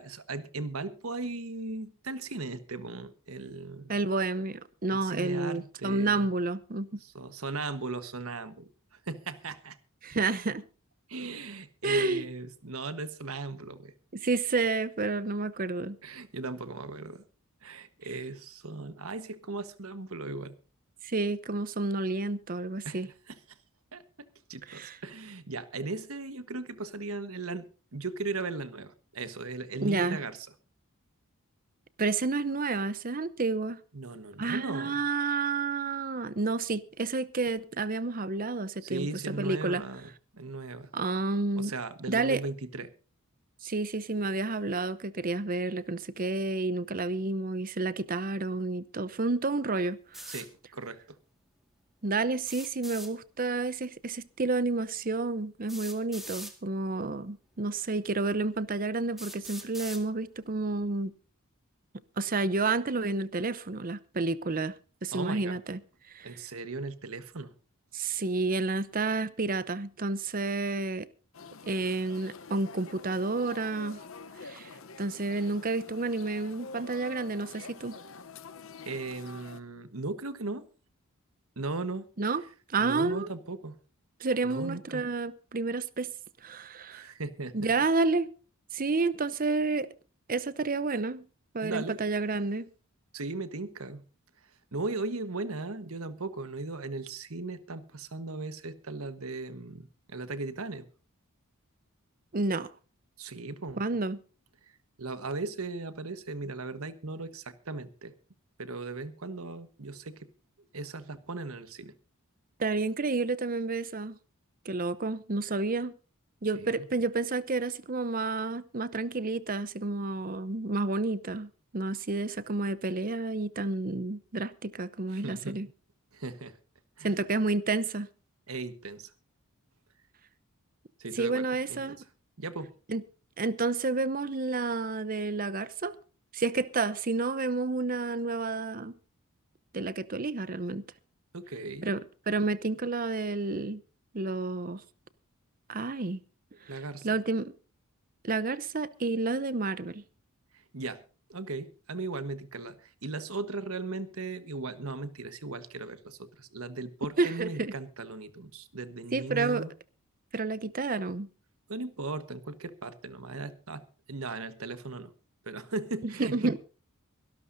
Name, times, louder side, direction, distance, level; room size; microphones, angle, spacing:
voice 1, 0.0-3.9 4.9-6.3 7.0-8.7 9.1-9.8 11.1-13.9 16.0-17.2 17.6-20.6 22.8-23.4 23.9-24.0 24.5-30.5 33.9-35.0 38.8-40.9 41.6-42.9 50.3-51.0 65.1-65.6 66.2-67.5 78.8-80.7 81.6-82.1 82.8-83.8 84.4-85.1 86.9-87.6 91.6-92.0 93.1-94.0 94.7-100.9 103.2-103.8 105.0-108.1 108.6-110.3 110.7-111.9 116.5-116.9 125.1-125.6 126.1-126.6 127.0-127.1 128.5-129.1 131.0-131.9 132.4-132.7 141.3-141.9 146.7-147.1 150.5-151.0 151.3-159.7 161.7-165.1 165.4-166.6, right 3 dB, 75° right, 1.4 m, -37 dB
voice 2, 3.9-7.0 10.0-10.6 11.8-12.2 14.1-16.0 21.0-23.1 24.7-25.0 29.8-30.2 32.0-33.8 34.4-39.8 40.9-41.7 42.1-42.4 43.6-50.4 52.0-61.1 62.2-64.7 65.0-65.8 66.1-66.3 67.9-71.1 71.7-74.0 74.4-74.7 75.0-78.0 82.2-82.4 82.7-83.3 84.2-86.1 86.4-87.0 87.5-88.3 88.7-89.9 90.3-91.2 91.5-92.6 102.3-102.7 103.8-104.2 112.6-114.2 114.6-115.9 116.4-125.7 127.0-128.1 131.1-132.0 132.9-133.0 133.4-136.0 136.3-138.9 139.7-140.8 141.8-143.8 144.1-144.8 145.7-146.2 146.6-147.5 148.2-150.0 157.2-157.7 159.1-159.7 160.3-161.3 166.0-166.6, right 3 dB, 40° right, 0.8 m, -30 dB
sound 1, 50.1-50.5 52.4-53.1 54.6-54.7 55.7-56.6 57.6-57.7 58.3-58.4 59.2-60.0, equal, ahead, 1.9 m, -42 dB
sound 2, 71.3-79.6, left 4 dB, 60° left, 0.9 m, -47 dB
24.0 x 12.0 x 2.7 m
head